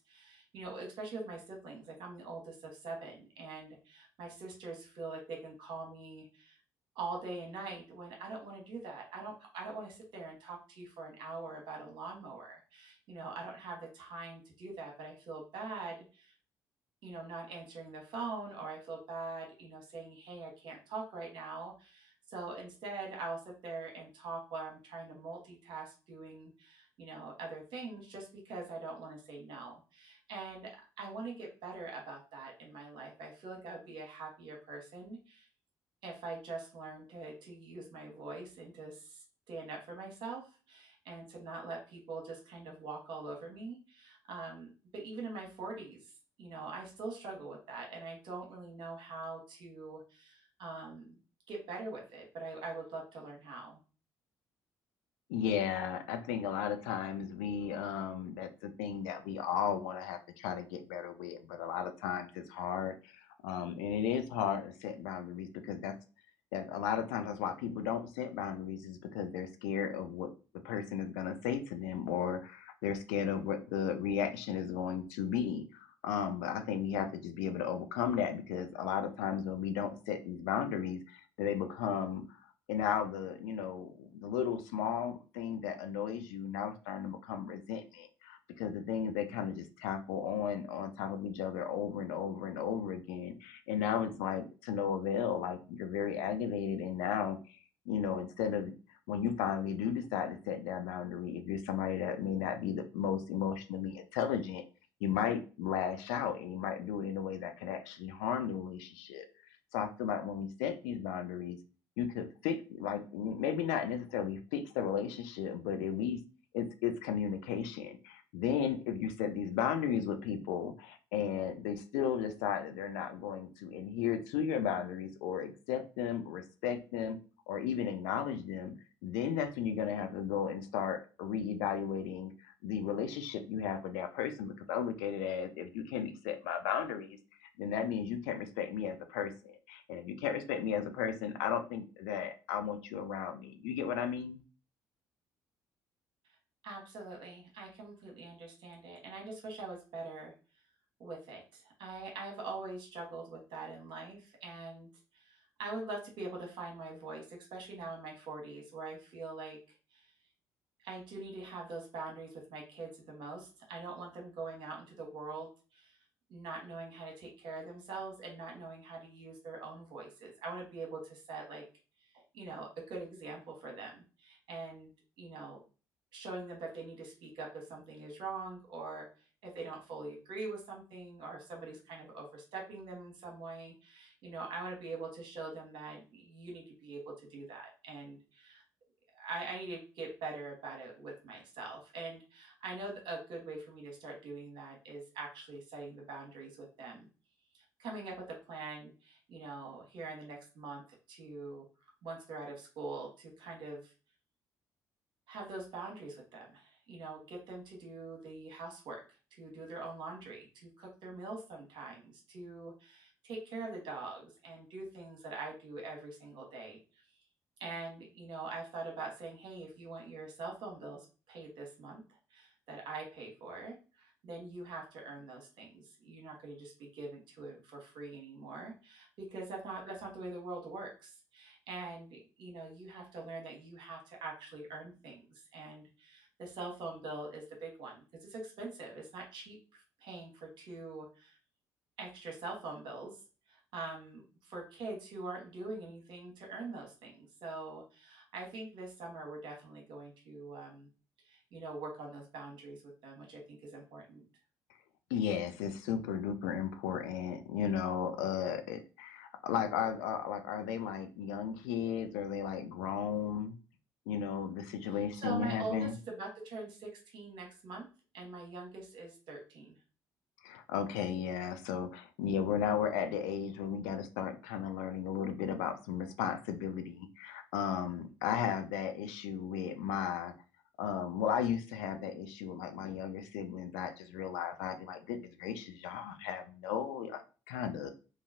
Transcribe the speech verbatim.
You know, especially with my siblings, like I'm the oldest of seven, and my sisters feel like they can call me all day and night when I don't want to do that. I don't I don't want to sit there and talk to you for an hour about a lawnmower. You know, I don't have the time to do that, but I feel bad, you know, not answering the phone, or I feel bad, you know, saying, "Hey, I can't talk right now." So instead, I'll sit there and talk while I'm trying to multitask doing, you know, other things just because I don't want to say no. And I want to get better about that in my life. I feel like I would be a happier person if I just learned to to use my voice and to stand up for myself and to not let people just kind of walk all over me. Um, but even in my forties, you know, I still struggle with that, and I don't really know how to um, get better with it. But I, I would love to learn how. Yeah, I think a lot of times we um that's the thing that we all want to have to try to get better with, but a lot of times it's hard. Um and it is hard to set boundaries because that's that a lot of times that's why people don't set boundaries is because they're scared of what the person is going to say to them, or they're scared of what the reaction is going to be. Um but I think we have to just be able to overcome that, because a lot of times when we don't set these boundaries, then they become, and now the you know the little small thing that annoys you now is starting to become resentment, because the things they kind of just tackle on on top of each other over and over and over again, and now it's like to no avail. Like you're very aggravated, and now, you know instead of, when you finally do decide to set that boundary, if you're somebody that may not be the most emotionally intelligent, you might lash out and you might do it in a way that could actually harm the relationship. So I feel like when we set these boundaries, you could fix, like, maybe not necessarily fix the relationship, but at least it's it's communication. Then if you set these boundaries with people and they still decide that they're not going to adhere to your boundaries or accept them, respect them, or even acknowledge them, then that's when you're going to have to go and start reevaluating the relationship you have with that person. Because I look at it as, if you can't accept my boundaries, then that means you can't respect me as a person, and if you can't respect me as a person, I don't think that I want you around me. You get what I mean? Absolutely. I completely understand it. And I just wish I was better with it. I, I've always struggled with that in life. And I would love to be able to find my voice, especially now in my forties, where I feel like I do need to have those boundaries with my kids the most. I don't want them going out into the world not knowing how to take care of themselves and not knowing how to use their own voices. I want to be able to set, like, you know, a good example for them, and, you know, showing them that they need to speak up if something is wrong, or if they don't fully agree with something, or if somebody's kind of overstepping them in some way. You know, I want to be able to show them that you need to be able to do that. And I, I need to get better about it with myself. And I know th- a good way for me to start doing that is actually setting the boundaries with them, coming up with a plan, you know, here in the next month to, once they're out of school, to kind of have those boundaries with them. You know, get them to do the housework, to do their own laundry, to cook their meals sometimes, to take care of the dogs and do things that I do every single day. And, you know, I've thought about saying, hey, if you want your cell phone bills paid this month that I pay for, then you have to earn those things. You're not going to just be given to it for free anymore, because that's not that's not the way the world works. And, you know, you have to learn that you have to actually earn things. And the cell phone bill is the big one because it's expensive. It's not cheap paying for two extra cell phone bills, um, for kids who aren't doing anything to earn those things. So I think this summer we're definitely going to, um, you know, work on those boundaries with them, which I think is important. Yes, it's super duper important. You know, uh, it, like are, are like are they like young kids? Or are they like grown? You know, the So situation you my have oldest in. is about to turn sixteen next month, and my youngest is thirteen. Okay, yeah. So yeah, we're now we're at the age where we got to start kind of learning a little bit about some responsibility. Um, I have that issue with my um well, I used to have that issue with like my younger siblings. I just realized I'd be like, goodness gracious, y'all have no kind of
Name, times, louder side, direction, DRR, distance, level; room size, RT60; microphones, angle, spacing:
voice 1, 0.1-6.6 6.9-16.3 17.0-30.7 31.0-35.5 36.0-46.1 46.4-51.1 51.5-53.8 146.6-150.3 151.0-154.9 155.1-159.6 159.9-160.1 160.8-166.0 166.3-171.6 172.0-174.9 175.2-175.6 176.1-179.1 179.4-188.6 189.1-197.1 197.5-200.8 201.1-201.6 202.0-203.9 205.3-209.0 209.4-217.0 217.6-222.0 222.3-241.4 242.0-243.2 243.5-250.9 251.2-254.2 264.8-267.9 268.1-269.8, right 3 dB, 65° right, 0 dB, 1.1 m, -44 dB
voice 2, 55.3-65.9 66.5-70.3 70.6-82.2 82.7-97.4 97.9-98.7 99.1-104.6 105.0-109.3 109.7-111.6 112.0-116.2 116.5-127.2 127.5-128.7 129.0-137.1 137.4-144.4 255.1-263.6 264.1-266.0 270.4-280.3 280.8-287.9, left 8 dB, 80° left, 9 dB, 0.3 m, -35 dB
2.9 x 2.5 x 2.5 m, 0.34 s
hypercardioid pair, 50°, 9 cm